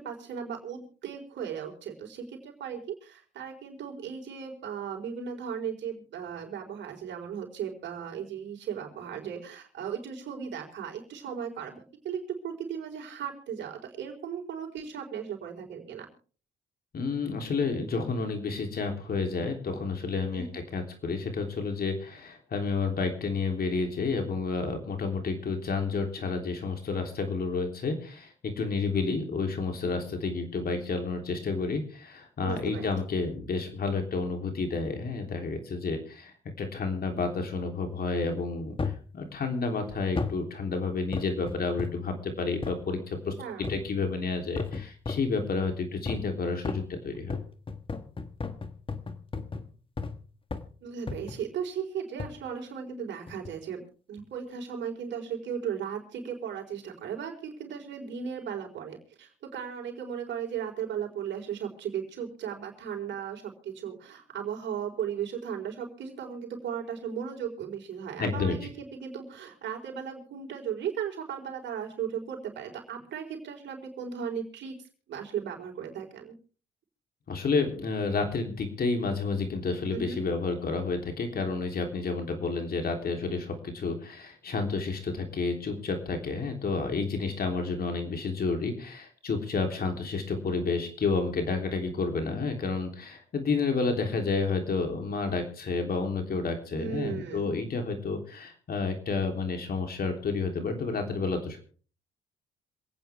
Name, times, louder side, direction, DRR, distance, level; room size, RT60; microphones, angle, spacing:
voice 1, 0.0-16.1 20.3-20.6 32.4-32.9 43.4-43.8 50.8-53.8 54.1-74.8 75.1-76.4 79.9-80.2 96.7-97.6, right 8 dB, 70° right, 0 dB, 4.5 m, -36 dB
voice 2, 16.9-47.4 68.2-68.5 77.3-101.6, left 4 dB, 50° left, 4 dB, 3.3 m, -30 dB
sound 1, 38.8-39.1 40.2-40.5 41.1-42.1 42.6-42.9 43.6-44.0 44.6-45.4 46.1-46.3 46.6-50.2 50.5-50.8 51.1-51.5 52.2-52.4 53.3-53.6 54.2-54.3, left 4 dB, 25° left, 1.4 m, -35 dB
27.0 x 9.2 x 3.5 m, 0.41 s
cardioid pair, 90°, 20 cm